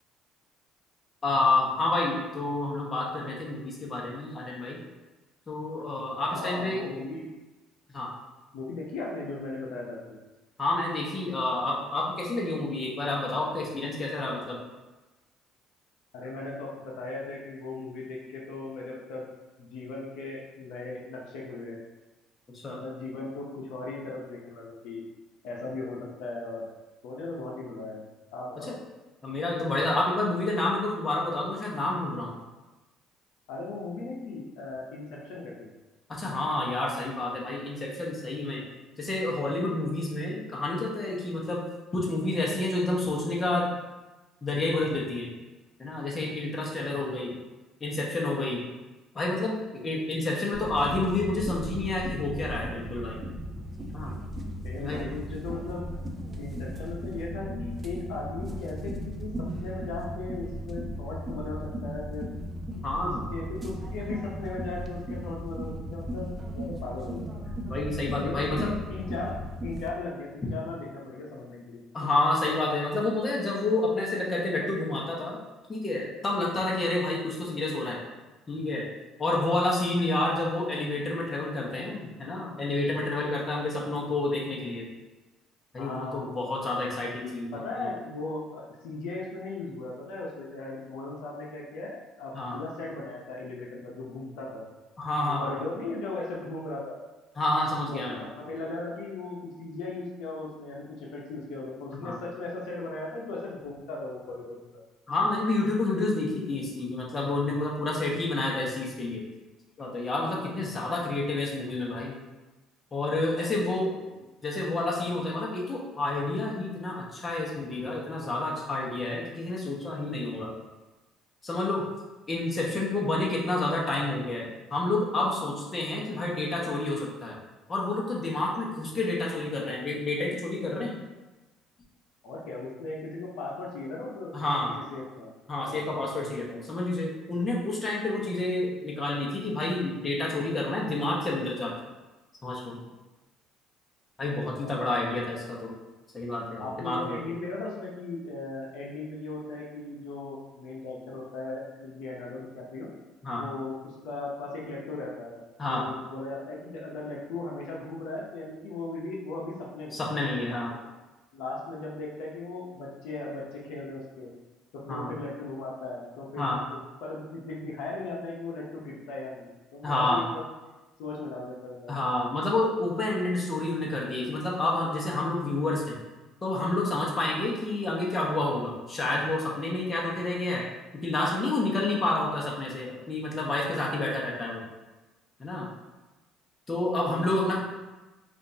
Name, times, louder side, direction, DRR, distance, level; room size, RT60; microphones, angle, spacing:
voice 1, 1.2-4.8 5.5-6.9 7.9-8.1 10.6-14.6 22.6-22.8 28.7-28.8 29.2-32.4 36.1-38.6 39.0-41.6 41.9-43.7 44.4-45.3 45.8-47.3 47.8-48.7 49.1-53.2 53.9-54.1 54.8-55.0 62.8-63.2 67.7-68.7 71.9-75.4 75.7-78.0 78.5-78.9 79.2-84.9 85.7-87.9 92.3-92.6 95.0-95.5 97.4-98.2 102.0-102.2 105.1-109.2 109.8-112.2 112.9-113.9 114.4-120.5 121.4-121.8 122.3-127.4 127.7-131.0 134.3-134.7 135.5-141.7 142.4-142.8 144.2-145.7 146.1-147.2 153.2-153.5 155.6-155.9 159.9-160.7 164.9-165.1 166.4-166.6 169.8-170.2 171.9-176.0 176.4-180.6 181.0-184.6 185.4-185.7 186.7-187.6, left 2 dB, 30° left, -3 dB, 1.0 m, -29 dB
voice 2, 6.3-7.3 8.5-10.2 16.1-19.2 19.6-21.8 22.7-25.0 25.4-26.6 27.0-28.1 28.3-28.7 33.5-35.7 54.6-55.9 56.4-62.3 63.0-67.5 68.1-71.8 85.8-86.6 87.5-94.6 95.4-97.0 97.9-104.6 113.4-114.0 115.0-115.1 132.2-134.3 134.7-135.3 135.6-135.8 144.6-145.1 146.6-152.9 153.3-155.4 155.7-160.0 161.3-164.3 164.7-166.5 167.0-170.5 171.0-171.9 187.1-187.4, left 3 dB, 85° left, -2 dB, 0.7 m, -37 dB
sound 1, 50.5-69.9, equal, 25° right, 0.5 m, -36 dB
5.0 x 2.5 x 2.7 m, 1.1 s
cardioid pair, 95°, 0 cm